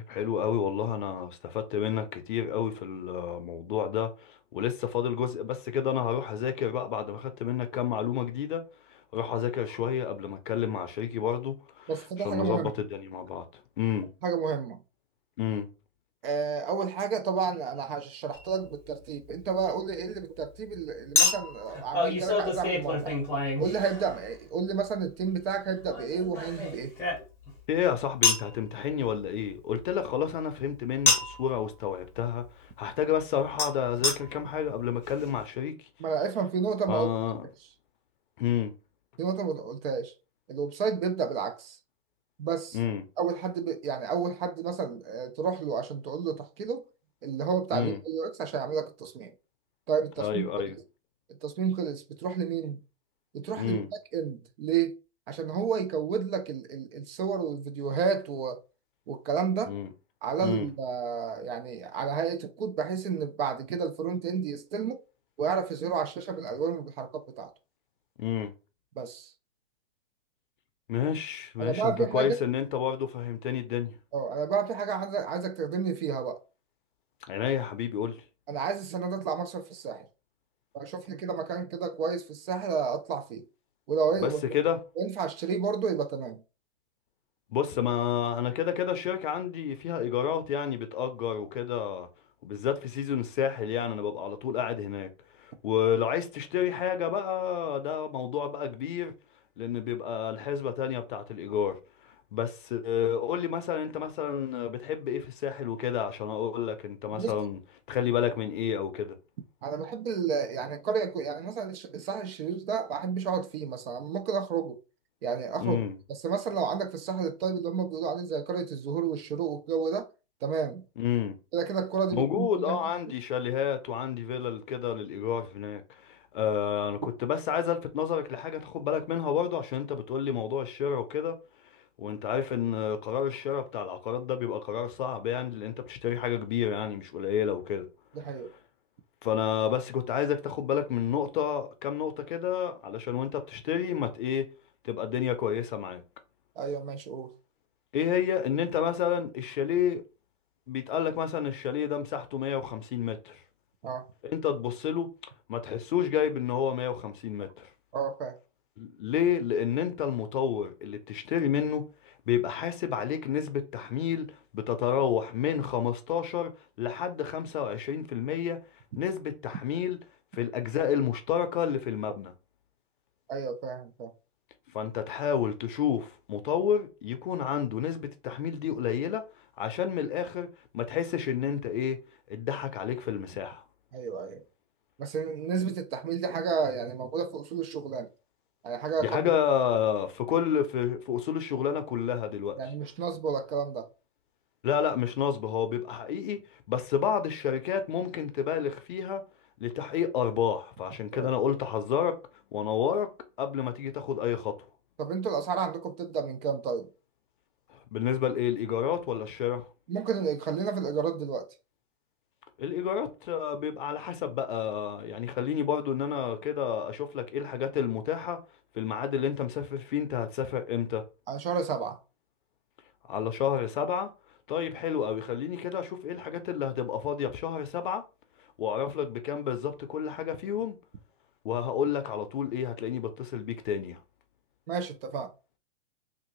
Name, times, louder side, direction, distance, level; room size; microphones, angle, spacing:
voice 1, 0.0-8.7 8.9-11.9 12.2-13.4 13.8-14.1 15.4-15.7 27.7-35.7 36.9-37.4 38.4-38.7 42.7-43.0 47.7-48.0 50.2-50.8 53.6-53.9 59.7-59.9 60.4-60.7 68.2-68.5 70.9-73.9 77.3-78.2 84.2-84.8 87.5-92.1 92.4-95.1 95.4-99.1 99.6-101.8 102.3-107.6 107.9-109.2 115.6-116.0 121.0-121.3 122.1-131.4 132.0-137.9 139.2-144.5 144.8-146.0 147.9-150.0 150.7-153.4 154.2-155.1 155.5-157.7 158.8-166.5 166.8-168.6 169.0-170.0 170.3-172.3 174.7-179.3 179.6-180.5 180.7-182.0 182.3-183.6 189.0-192.6 194.6-196.4 196.7-199.2 199.6-202.2 202.5-203.1 203.4-204.5 207.9-209.6 212.6-218.4 218.7-221.0 223.1-224.1 224.5-228.0 228.6-230.8 231.4-234.0, left 9 dB, 45° left, 0.5 m, -30 dB
voice 2, 11.9-12.7 14.2-14.8 16.2-23.1 23.6-26.9 36.0-37.1 39.2-40.1 40.5-41.8 42.4-42.8 43.2-46.8 47.2-49.3 49.9-50.6 51.4-52.8 53.3-54.9 55.3-58.6 59.1-59.7 60.2-65.0 65.4-67.5 69.0-69.3 71.6-72.4 74.1-76.4 78.5-80.1 80.7-83.4 83.9-84.4 85.0-86.4 107.1-107.4 109.6-114.8 115.2-115.8 116.1-120.1 120.4-120.8 121.5-122.8 123.1-123.2 138.1-138.5 146.6-147.3 153.8-154.0 157.9-158.4 173.3-174.1 183.9-184.4 185.0-188.1 188.6-189.3 192.6-193.9 201.1-201.3 205.0-206.9 209.9-211.5 221.3-222.0 234.7-235.3, right 6 dB, 55° right, 0.6 m, -31 dB
Chink clink, 18.3-18.5 21.2-24.3 25.9-27.6 28.2-28.5 31.1-31.4 33.6-33.7 34.0-34.2 34.8-34.9 35.1-35.2, left 4 dB, 5° left, 0.8 m, -27 dB
3.5 x 2.5 x 2.9 m
hypercardioid pair, 155°, 36 cm